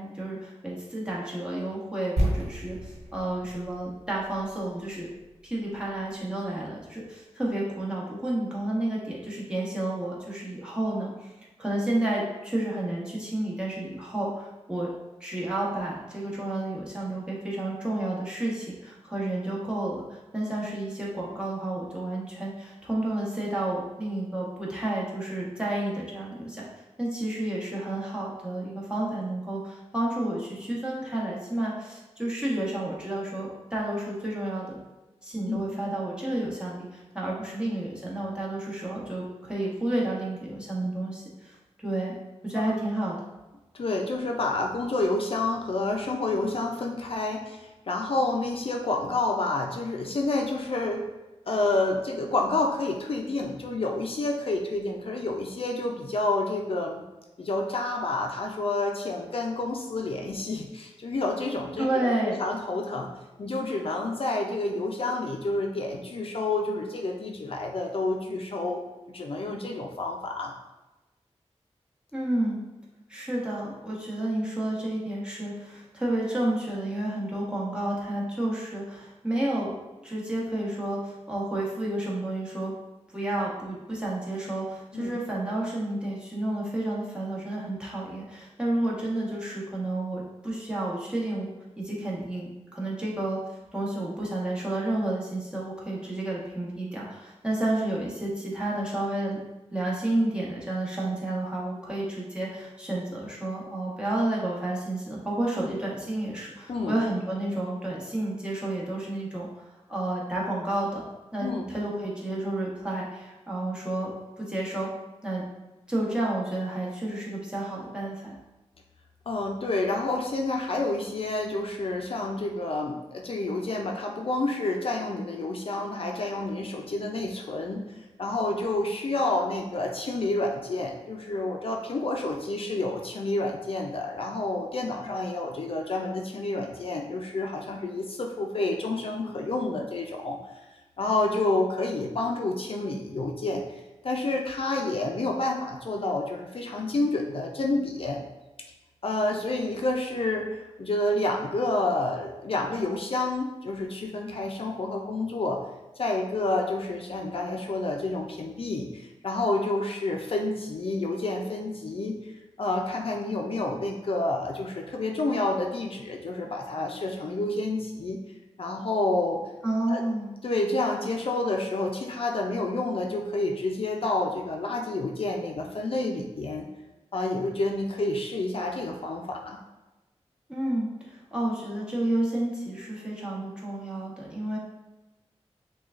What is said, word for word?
就是每次打折优惠，或者是呃什么大放送，就是噼里啪啦全都来了，就是特别苦恼。不过你刚刚那个点就是点醒了我，就是以后呢，可能现在确实很难去清理，但是以后我只要把这个重要的邮箱留给非常重要的事情和人就够了。那像是一些广告的话，我就完全通通的塞到我另一个不太就是在意的这样的邮箱。那其实也是很好的一个方法，能够帮助我去区分开来，起码就视觉上我知道说大多数最重要的信都会发到我这个邮箱里，那而不是另一个邮箱，那我大多数时候就可以忽略掉另一个邮箱的东西。对，我觉得还挺好的。对，就是把工作邮箱和生活邮箱分开，然后那些广告吧，就是现在就是呃，这个广告可以退订，就是有一些可以退订，可是有一些就比较这个比较渣吧。他说请跟公司联系，就遇到这种真是非对，常头疼。你就只能在这个邮箱里就是点拒收，就是这个地址来的都拒收，只能用这种方法。嗯，是的，我觉得你说的这一点是特别正确的，因为很多广告它就是没有直接可以说，呃，回复一个什么东西说不要、不不想接收，就是嗯。反倒是你得去弄得非常的繁琐，真的很讨厌。但如果真的就是可能我不需要，我确定以及肯定，可能这个东西我不想再收到任何的信息了，我可以直接给它屏蔽掉。那像是有一些其他的稍微良心一点的这样的商家的话，我可以直接选择说，哦，不要再给我发信息了，包括手机短信也是，我有嗯。很多那种短信接收也都是那种，呃，打广告的，那他嗯。就可以直接说 reply，然后说不接收，那就这样我觉得还确实是个比较好的办法。嗯，对，然后现在还有一些就是像这个呃这个邮件吧，它不光是占用你的邮箱，它还占用你手机的内存，然后就需要那个清理软件。就是我知道苹果手机是有清理软件的，然后电脑上也有这个专门的清理软件，就是好像是一次付费、终身可用的这种，然后就可以帮助清理邮件。但是它也没有办法做到就是非常精准的甄别。呃，所以一个是我觉得两个两个邮箱就是区分开生活和工作，再一个就是像你刚才说的这种屏蔽，然后就是分级，邮件分级，呃，看看你有没有那个就是特别重要的地址，就是把它设成优先级，然后哦。对，这样接收的时候，其他的没有用的就可以直接到这个垃圾邮件那个分类里边。啊，我觉得你可以试一下这个方法。嗯，哦，我觉得这个优先级是非常的重要的，因为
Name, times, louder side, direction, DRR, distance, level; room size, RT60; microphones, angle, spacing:
voice 1, 0.0-5.1 5.4-11.3 11.6-14.9 15.2-34.8 35.2-42.2 42.4-43.2 61.8-62.4 72.1-72.6 73.1-79.7 80.0-82.7 83.1-91.5 91.8-93.4 93.7-99.4 99.7-109.6 109.9-111.0 111.3-114.1 114.4-114.9 115.2-115.4 115.9-118.3 169.6-170.3 180.5-184.6, right 1 dB, 10° right, -6 dB, 1.2 m, -31 dB
sound 1, 2.2-6.1 6.4-6.5, equal, 85° right, 1.1 m, -32 dB
voice 2, 42.5-42.9 43.7-51.0 51.5-57.0 57.4-62.1 62.4-63.1 63.4-70.5 84.9-85.1 106.7-106.9 111.4-111.7 119.3-127.8 128.2-140.4 141.0-148.2 149.0-155.6 156.0-168.2 168.6-169.4 169.9-170.0 170.4-176.7 177.1-179.6, left 2 dB, 55° left, 1 dB, 0.4 m, -29 dB
6.1 x 2.3 x 2.5 m, 1.0 s
wide cardioid pair, 70°, 11 cm